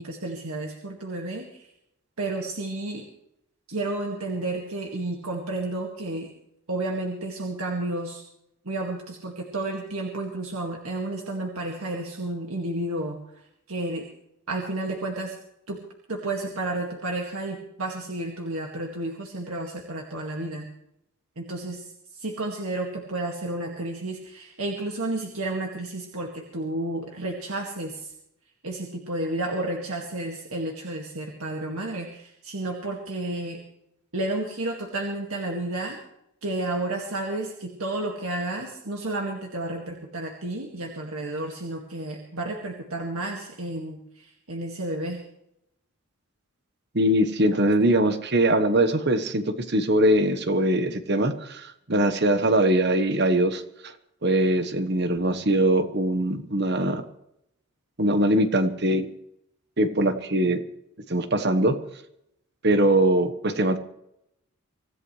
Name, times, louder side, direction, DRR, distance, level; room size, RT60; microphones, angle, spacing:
voice 1, 0.0-1.5 2.2-3.0 3.7-6.3 6.7-8.2 8.7-13.2 13.7-14.0 14.5-15.3 15.7-15.8 16.1-20.7 21.4-21.8 22.2-28.0 28.6-33.6 34.1-36.0 36.4-44.0 44.5-45.2, right 2 dB, 80° right, 0 dB, 2.0 m, -31 dB
voice 2, 46.9-53.9 54.2-57.0 58.0-59.1 59.8-60.6 61.1-61.8 62.6-63.8, right 1 dB, 50° right, 9 dB, 1.2 m, -22 dB
25.0 x 14.5 x 3.2 m, 0.80 s
head